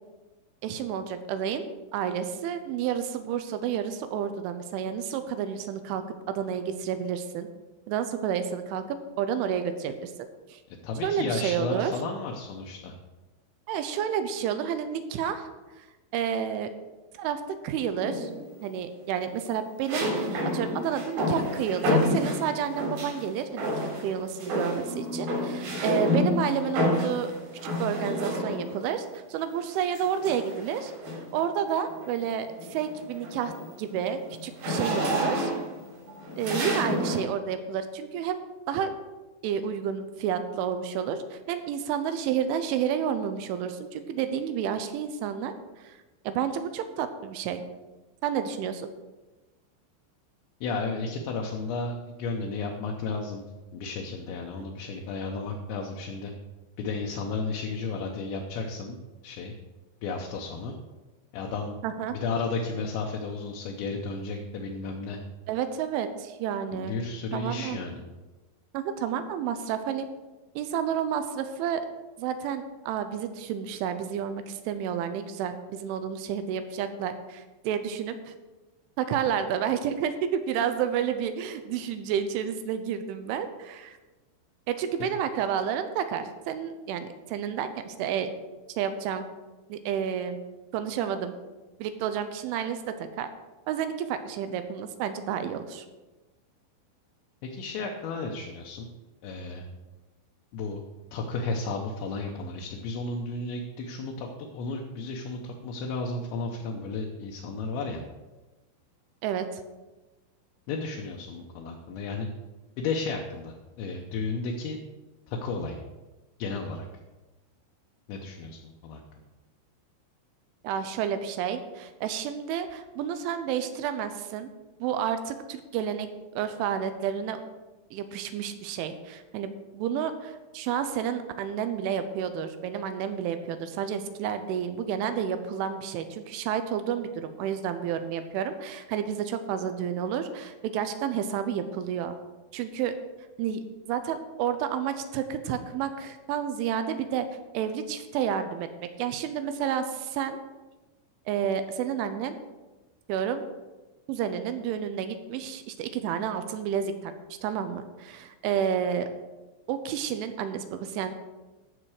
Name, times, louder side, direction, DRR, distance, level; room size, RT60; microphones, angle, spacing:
voice 1, 0.6-1.7 1.9-7.5 7.9-10.1 10.5-10.6 11.0-11.9 13.7-15.5 15.8-15.9 16.1-16.7 17.1-18.3 18.6-23.7 24.0-27.3 27.6-33.5 33.8-35.5 36.4-38.4 38.7-38.9 39.4-46.0 46.2-47.6 48.2-48.9 61.8-62.2 65.5-67.0 67.3-67.8 68.7-70.1 70.6-71.8 72.2-78.3 79.0-84.0 84.7-88.3 88.7-89.3 89.7-90.4 90.7-91.3 91.8-93.3 93.7-95.9 109.2-109.6 120.6-124.5 124.8-126.1 126.4-127.4 127.9-142.2 142.5-143.0 143.4-143.6 143.9-147.3 147.5-148.7 149.0-150.4 151.3-152.4 153.1-153.4 154.1-157.1 157.4-159.1 159.7-161.2, right 8 dB, 80° right, 9 dB, 3.1 m, -30 dB
voice 2, 10.8-12.9 50.6-53.4 53.7-56.3 56.8-59.0 59.2-59.5 60.0-60.7 61.3-61.8 62.1-65.2 66.7-68.0 85.0-85.1 97.4-98.9 99.2-99.6 100.5-100.8 101.1-104.3 104.5-108.0 110.7-112.3 112.8-114.8 115.3-115.8 116.4-116.9 118.1-119.0, left 3 dB, 75° left, 1 dB, 3.0 m, -33 dB
sound 1, 18.0-18.5 19.9-23.2 23.6-24.1 24.4-28.8 30.0-31.3 31.9-32.1 32.5-37.3, left 1 dB, 60° right, 5.6 m, -29 dB
14.5 x 6.6 x 4.9 m, 1.2 s
omnidirectional pair, 5.6 m